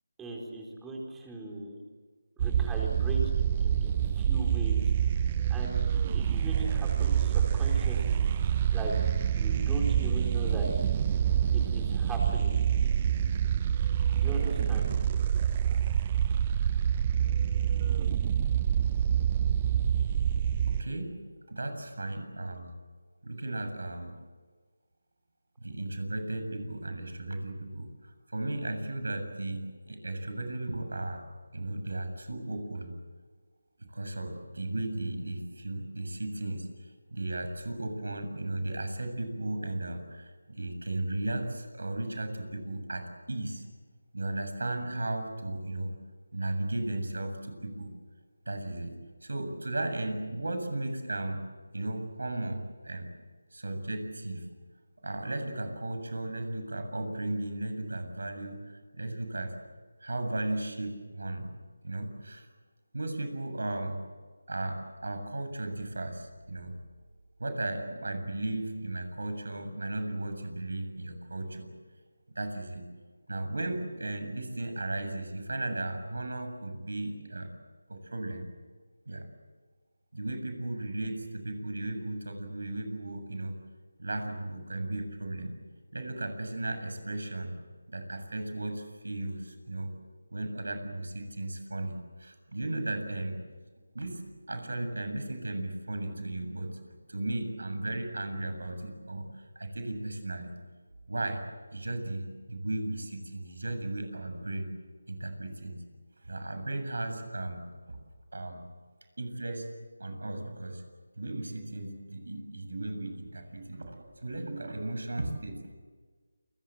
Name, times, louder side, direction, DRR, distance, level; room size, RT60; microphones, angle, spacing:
voice 1, 0.2-1.8 2.4-4.8 5.5-8.3 8.7-8.9 9.3-10.8 11.5-12.5 14.1-14.9, right 2 dB, 5° right, -1 dB, 4.2 m, -39 dB
sound 1, 2.4-20.8, right 9 dB, 25° right, 0.7 m, -27 dB
voice 2, 20.7-21.2 21.5-22.7 23.2-24.2 25.6-31.2 31.5-32.9 33.9-36.7 37.1-43.6 44.1-45.9 46.3-47.9 48.5-51.5 51.7-53.1 53.5-54.5 55.0-59.6 60.0-61.5 61.8-62.5 62.9-64.0 64.5-66.7 67.4-71.7 72.4-72.8 73.3-77.5 77.9-78.4 79.1-79.3 80.1-83.5 84.0-85.5 85.9-87.5 87.9-89.9 90.3-93.4 93.9-96.8 97.1-100.5 101.1-101.4 101.7-104.7 105.1-105.8 106.2-107.6 107.9-108.0 108.3-108.6 109.2-109.7 110.0-110.8 111.2-115.7, right 2 dB, 75° right, 7 dB, 7.5 m, -35 dB
28.5 x 23.5 x 7.9 m, 1.5 s
figure-of-eight pair, 165°, 0 cm